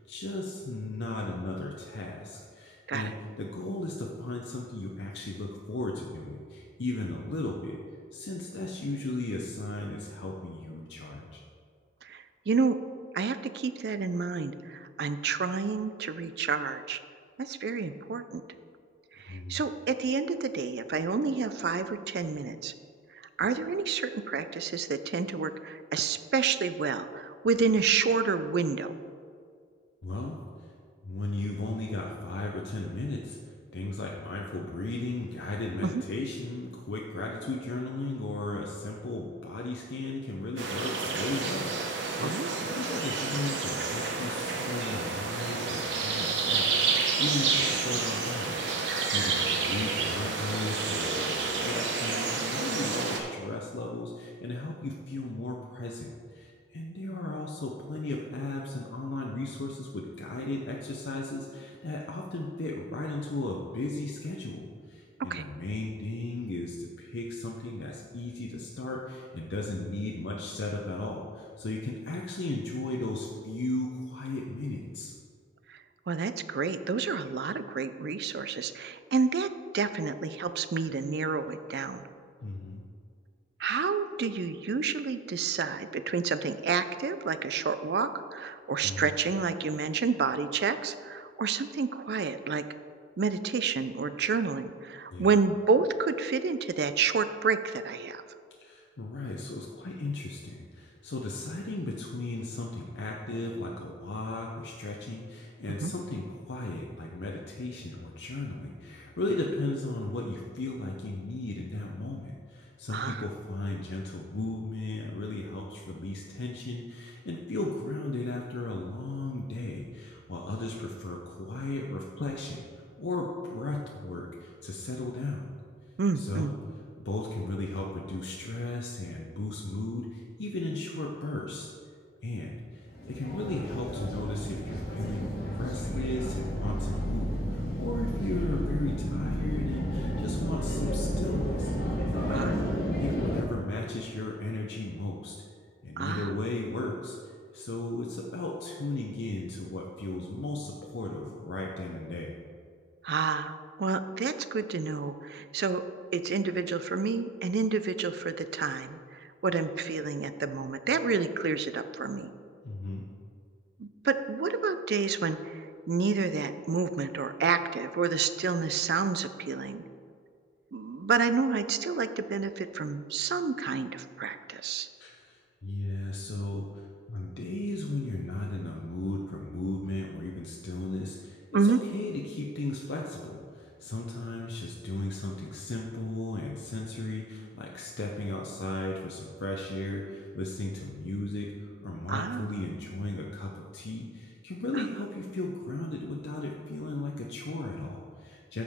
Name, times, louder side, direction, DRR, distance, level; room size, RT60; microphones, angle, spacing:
voice 1, 0.1-7.8 8.1-11.4 19.3-19.6 30.0-30.7 31.0-42.4 42.6-75.1 82.4-82.8 88.8-89.1 95.1-95.3 98.6-125.4 126.2-126.5 127.0-131.7 132.2-142.6 143.0-145.4 145.8-152.3 162.6-163.1 175.0-198.6, left 2 dB, 80° left, -1 dB, 0.7 m, -36 dB
voice 2, 12.0-12.8 13.1-17.0 17.4-18.4 19.1-22.7 23.4-28.9 35.8-36.0 42.2-42.5 49.5-49.6 65.3-65.4 75.7-75.8 76.1-79.5 79.7-82.1 83.6-92.6 93.2-98.2 105.8-105.9 112.9-113.2 126.0-126.5 142.3-142.6 146.0-146.3 153.0-155.8 156.1-162.3 163.8-169.8 170.7-174.9 181.5-181.8 192.1-192.5 194.7-194.8, right 5 dB, 65° right, 12 dB, 0.4 m, -29 dB
sound 1, 40.6-53.2, right 4 dB, 85° right, 1.0 m, -30 dB
sound 2, 132.9-143.4, equal, 55° left, 1.4 m, -31 dB
14.0 x 5.0 x 3.6 m, 2.2 s
head